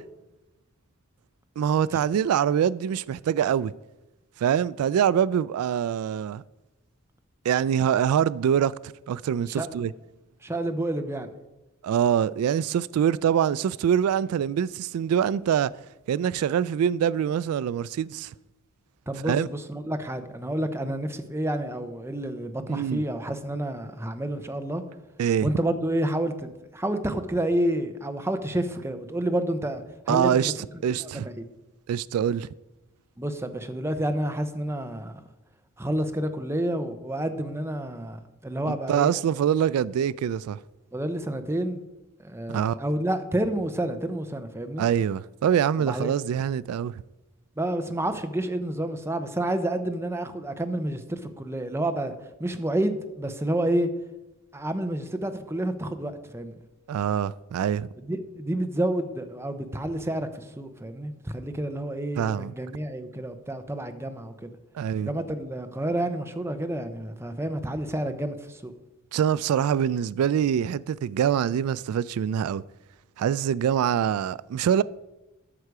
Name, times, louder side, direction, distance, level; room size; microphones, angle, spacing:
voice 1, 1.6-3.7 4.4-6.4 7.4-9.9 11.8-15.7 16.1-18.3 19.2-19.5 22.7-23.0 25.2-25.5 30.1-30.5 30.8-31.3 31.9-32.5 38.7-40.6 42.5-42.8 44.8-47.0 56.9-57.9 62.2-62.5 64.8-65.1 69.1-72.6 73.2-74.8, right 8 dB, 90° right, 0.3 m, -24 dB
voice 2, 10.4-11.3 19.1-24.8 25.4-30.5 31.0-31.3 33.2-35.1 35.8-39.2 40.9-41.8 42.2-44.8 45.8-46.1 47.6-53.9 54.5-56.5 58.0-64.5 65.0-68.7, right 1 dB, 10° right, 0.7 m, -29 dB
12.5 x 6.6 x 4.8 m
head